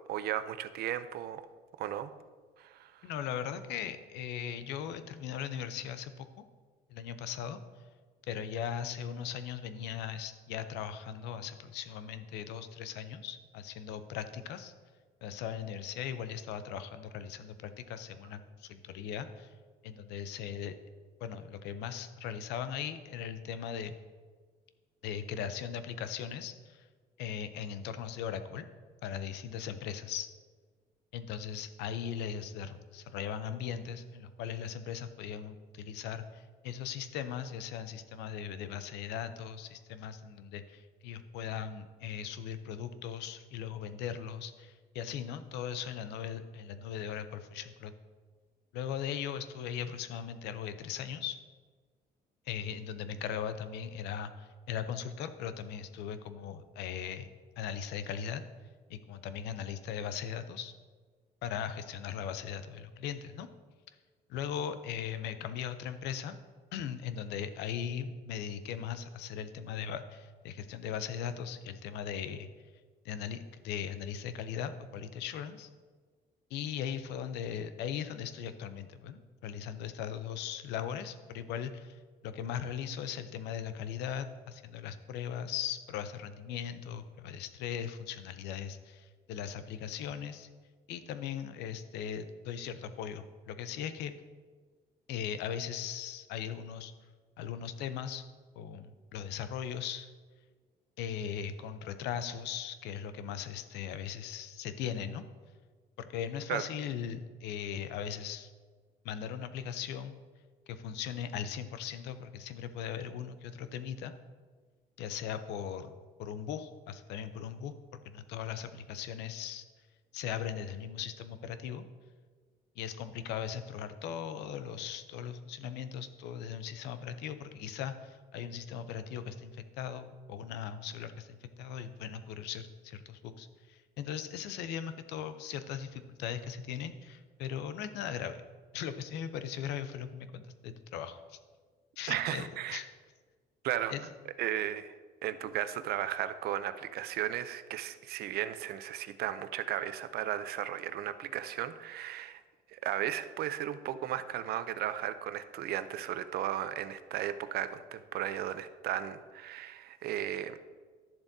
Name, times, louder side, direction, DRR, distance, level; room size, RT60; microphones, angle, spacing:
voice 1, 0.1-1.4 1.8-2.1 2.6-3.1 106.5-106.6 142.1-142.8 143.6-143.9 144.4-144.9 145.2-152.4 152.7-160.6, right 11 dB, 65° right, 12 dB, 0.5 m, -35 dB
voice 2, 3.0-6.4 6.9-7.6 8.3-14.7 15.2-19.5 19.8-20.7 21.2-23.9 25.0-26.9 27.2-28.6 29.0-30.3 31.1-47.9 48.7-51.4 52.5-57.3 57.6-58.4 58.9-60.7 61.4-63.5 64.3-66.4 66.7-72.5 73.0-75.7 76.5-90.5 90.9-94.2 95.1-96.9 97.4-98.2 98.6-100.1 101.0-105.2 106.0-108.5 109.0-110.1 110.7-114.1 115.0-115.9 116.2-117.7 118.0-119.6 120.1-121.9 122.8-138.4 138.7-141.4 142.0-142.9 143.9-144.1, left 8 dB, 85° left, 11 dB, 0.6 m, -39 dB
11.5 x 7.0 x 2.7 m, 1.5 s
cardioid pair, 110°, 17 cm